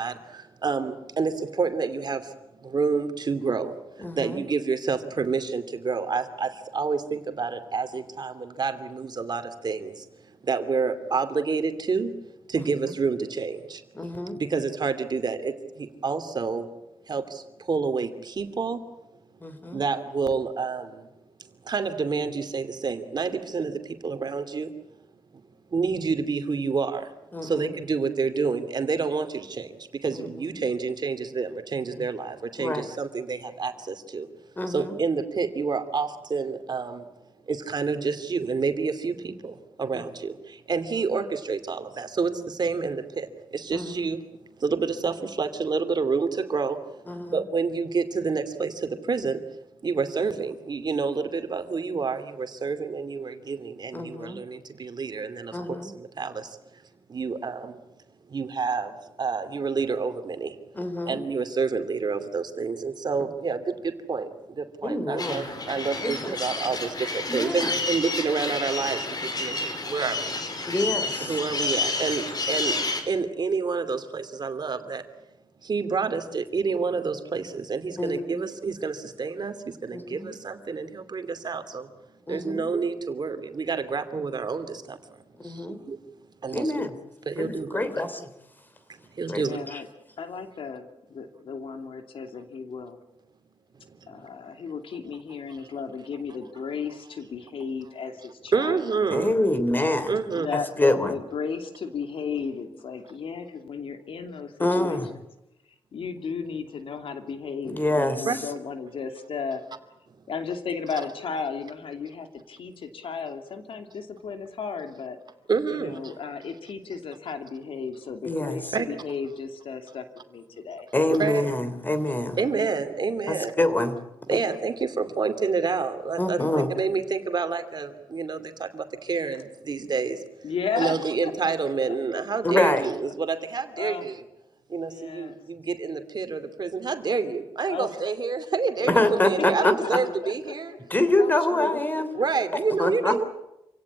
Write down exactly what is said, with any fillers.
Um, and it's important that you have room to grow, mm-hmm. that you give yourself permission to grow. I, I always think about it as a time when God removes a lot of things that we're obligated to, to mm-hmm. give us room to change, mm-hmm. because it's hard to do that. It, he also helps pull away people mm-hmm. that will um, kind of demand you say the same. ninety percent of the people around you need you to be who you are, mm-hmm. so they can do what they're doing, and they don't want you to change, because you changing changes them or changes their life or changes right. something they have access to. Mm-hmm. So in the pit, you are often, um, it's kind of just you and maybe a few people around you, and he orchestrates all of that. So it's the same in the pit. It's just mm-hmm. you, a little bit of self-reflection, a little bit of room to grow, mm-hmm. but when you get to the next place, to the prison, you were serving. You, you know a little bit about who you are. You were serving and you were giving, and mm-hmm. you were learning to be a leader. And then, of mm-hmm. course, in the palace, you um, you have uh, you were a leader over many, mm-hmm. and you were a servant leader over those things. And so, yeah, good good point. Good point. Mm-hmm. I love I love thinking about all those different things and, and looking around at our lives and thinking, where are we? Yes. Who are we at? And and in any one of those places, I love that he brought us to any one of those places, and he's going to mm-hmm. give us, he's going to sustain us, he's going to mm-hmm. give us something, and he'll bring us out. So there's mm-hmm. no need to worry. We got to grapple with our own discomfort. Mm-hmm. And Amen. But he'll do great lesson. He'll great do it. I, I like the, the the one where it says that he will uh, he will keep me here in his love and give me the grace to behave as his child. Mm-hmm. Amen. Mm-hmm. That's a good one. The grace to behave. It's like, yeah, because when you're in those situations, mm. you do need to know how to behave. Yes. You don't want to just, uh, I'm just thinking about a child. You know how you have to teach a child. Sometimes discipline is hard, but mm-hmm. you know, uh, it teaches us how to behave. So the yes. grace to behave just uh, stuck with me today. Amen. Right? Amen. Amen. Amen. That's a good one. Yeah, thank you for pointing it out. I, mm-hmm. I think it made me think about, like, a, you know, they talk about the Karens these days. Yeah. You know, the entitlement. And how dare right. you is what I think. How dare you? You know, so you, you get in the pit or the prison. How dare you? I ain't gonna stay here. How dare you put me in here? I don't deserve to be here. Do you know who I am? Right. Do you know you do?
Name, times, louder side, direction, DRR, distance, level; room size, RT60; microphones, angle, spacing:
voice 1, 0.0-2.4 2.6-12.1 12.5-13.8 14.3-16.7 17.1-18.8 19.7-21.1 21.4-24.7 25.7-27.1 27.4-34.3 34.7-37.1 37.5-44.2 44.6-46.9 47.3-49.4 49.8-56.8 57.1-57.8 58.3-60.6 61.1-70.4 71.3-72.8 73.1-75.0 75.6-81.9 82.3-85.0 85.4-86.0 86.4-86.7 87.3-87.8 89.1-89.6 93.9-94.3 98.5-99.3 100.1-100.5 108.2-108.4 115.5-116.2 118.7-118.9 121.1-121.5 122.4-123.5 124.3-130.2 130.7-134.2 134.7-140.7 142.1-143.2, right 5 dB, 50° right, 9 dB, 2.7 m, -28 dB
voice 2, 4.0-4.4 12.8-12.9 13.9-14.4 19.4-19.8 27.3-27.7 30.1-30.4 32.0-32.1 32.6-32.9 34.6-35.0 39.9-40.0 43.7-44.1 47.1-47.4 53.9-54.4 55.5-55.9 60.7-61.2 63.2-63.3 64.8-65.5 66.0-66.3 67.3-67.7 70.7-71.4 78.0-78.5 79.9-80.3 82.3-82.6 85.4-85.8 86.5-86.9 87.4-88.3 89.3-89.4 99.1-100.1 100.5-101.2 104.6-105.1 107.6-108.3 118.2-118.7 120.9-122.4 123.3-124.0 126.2-126.7 132.4-132.8 138.9-140.0 140.9-142.1 142.8-143.1, left 1 dB, 20° left, 11 dB, 3.2 m, -26 dB
sound 1, 65.2-73.0, left 3 dB, 45° left, 5.0 m, -30 dB
voice 3, 89.4-89.9 90.2-93.0 94.1-98.8 100.4-105.0 105.9-109.6 110.3-115.2 115.7-120.9 122.2-122.7 130.4-130.9 131.2-131.5 133.8-134.1 134.9-135.4 137.7-137.9 138.8-138.9 139.6-139.9 140.2-140.5 141.2-141.8, left 5 dB, 80° left, 7 dB, 2.8 m, -34 dB
27.5 x 17.0 x 9.9 m, 0.90 s
wide cardioid pair, 105°, 9 cm